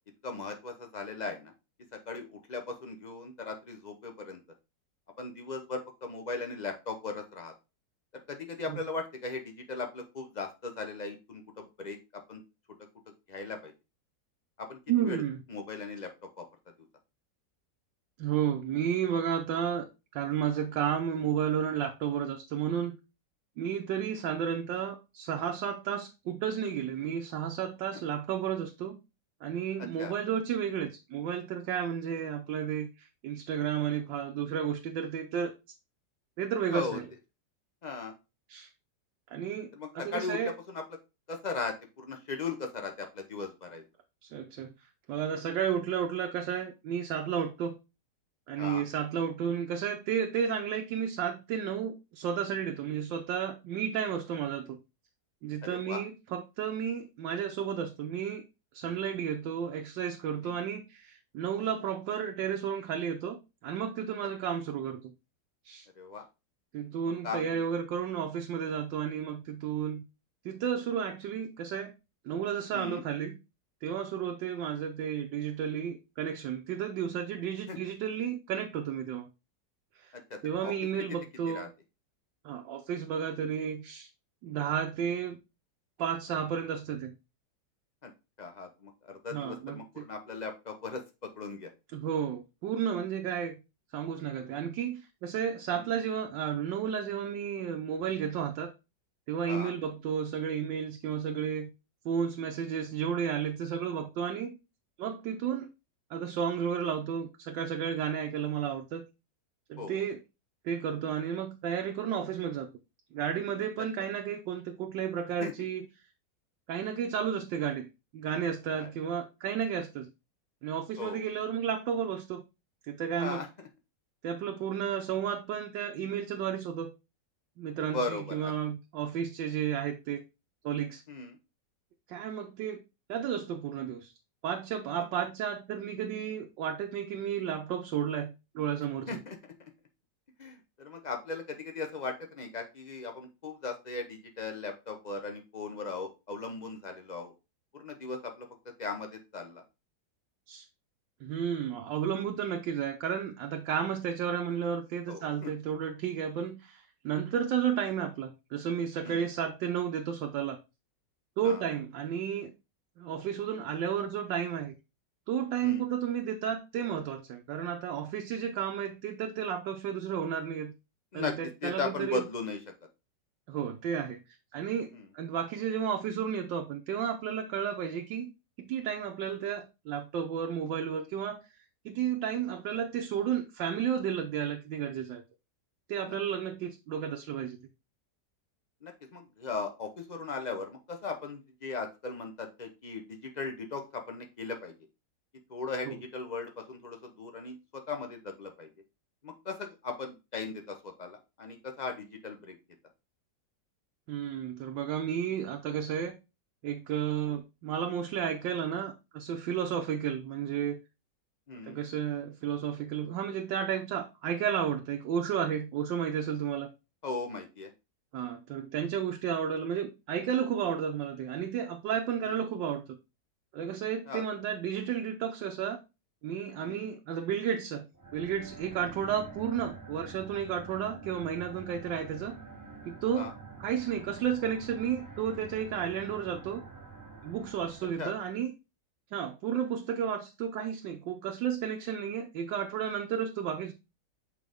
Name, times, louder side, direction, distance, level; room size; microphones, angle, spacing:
voice 1, 0.2-1.5 2.1-4.4 5.2-7.5 8.3-12.4 13.3-13.7 14.6-15.2 15.5-16.1 16.4-16.5 30.0-30.1 36.7-37.0 37.8-38.1 39.7-40.8 41.3-43.8 48.6-48.8 55.7-56.0 60.4-60.5 66.0-66.3 67.2-67.6 72.7-73.0 77.7-77.8 80.1-80.7 81.5-81.7 88.0-88.1 88.4-91.7 95.7-95.8 99.5-99.7 109.8-110.0 115.4-115.5 118.8-118.9 121.0-121.2 123.2-123.5 127.9-128.5 131.1-131.4 135.0-135.1 139.1-139.4 140.4-147.3 147.7-148.5 148.8-149.6 155.1-155.5 159.0-159.2 161.4-161.6 165.6-165.8 171.1-171.3 171.6-172.6 174.9-175.0 186.0-186.2 188.8-194.7 195.5-198.7 199.2-202.6 211.5-211.8 217.0-217.7 222.2-222.4 224.1-224.2 226.6-226.9 233.1-233.3 238.0-238.1, left 4 dB, 60° left, 0.4 m, -38 dB
voice 2, 14.9-15.4 18.2-19.9 20.1-23.0 23.6-29.0 29.4-35.5 36.4-37.0 38.5-38.7 39.3-40.5 44.2-44.7 45.1-47.8 48.5-54.8 55.4-58.4 58.7-65.1 65.6-65.9 66.7-70.0 70.4-71.9 72.2-73.4 73.8-79.3 80.0-80.1 80.4-81.7 82.4-84.1 84.4-85.4 86.0-87.1 89.3-90.0 91.9-93.5 93.9-98.7 99.3-101.7 102.0-104.6 105.0-105.7 106.1-109.1 109.7-110.2 110.6-112.7 113.1-115.9 116.7-120.1 120.6-122.4 122.9-123.4 124.2-126.9 127.6-130.2 130.6-131.0 132.1-132.8 133.1-134.1 134.4-139.2 150.5-150.6 151.2-160.6 161.4-162.5 163.0-164.7 165.3-170.7 171.1-172.2 173.5-174.2 174.5-178.3 178.6-181.4 181.8-185.2 185.9-187.6 195.9-196.0 204.1-206.2 206.6-210.8 211.6-216.7 218.1-223.0 223.5-225.8 226.2-227.9 228.1-232.4 232.9-233.3 233.6-236.6 237.2-238.5 239.1-243.7, right 8 dB, 90° right, 1.4 m, -32 dB
sound 1, 227.9-238.4, right 4 dB, 20° right, 0.5 m, -47 dB
6.1 x 4.7 x 3.4 m
omnidirectional pair, 1.9 m